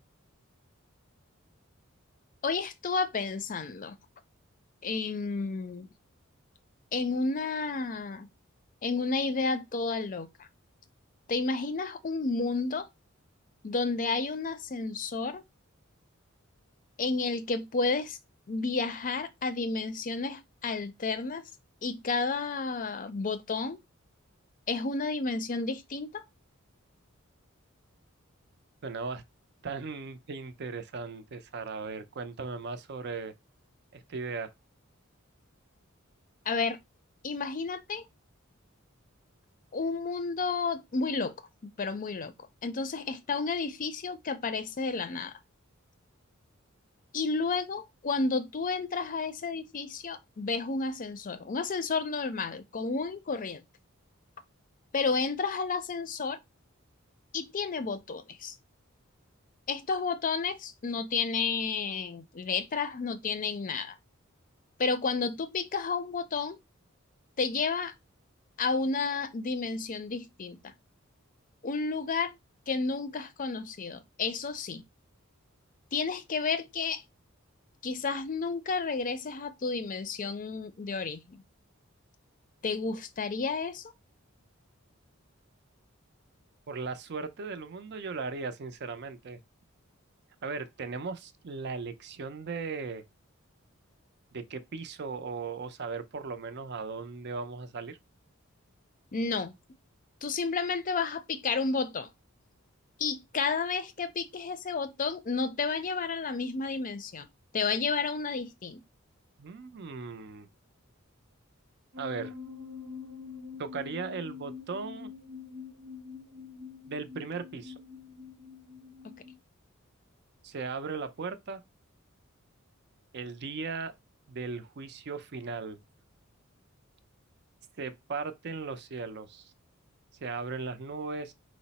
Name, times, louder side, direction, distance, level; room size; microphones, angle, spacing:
voice 1, 2.4-3.9 4.8-5.9 6.9-8.3 8.8-10.5 11.3-12.9 13.6-15.4 17.0-18.2 18.5-21.4 21.8-23.8 24.7-26.2 36.5-36.8 37.2-38.0 39.7-41.3 41.6-42.3 42.6-45.3 47.1-53.6 54.9-56.4 57.3-58.5 59.7-64.0 64.8-66.6 67.4-67.9 68.6-70.7 71.6-72.4 72.7-74.8 75.9-77.0 77.8-81.4 82.6-83.9 99.1-99.5 100.2-102.1 103.0-107.3 107.5-108.8 119.0-119.1, left 4 dB, 40° left, 0.5 m, -31 dB
voice 2, 28.8-29.2 29.6-33.3 33.9-34.5 86.7-89.4 90.4-93.0 94.3-98.0 109.4-110.5 112.0-112.3 113.6-115.1 116.9-117.7 120.4-121.6 123.1-123.9 124.3-125.8 127.8-129.5 130.2-131.3, right 4 dB, 55° right, 0.5 m, -37 dB
sound 1, 111.9-119.4, left 6 dB, 85° right, 0.9 m, -45 dB
4.8 x 2.0 x 4.0 m
head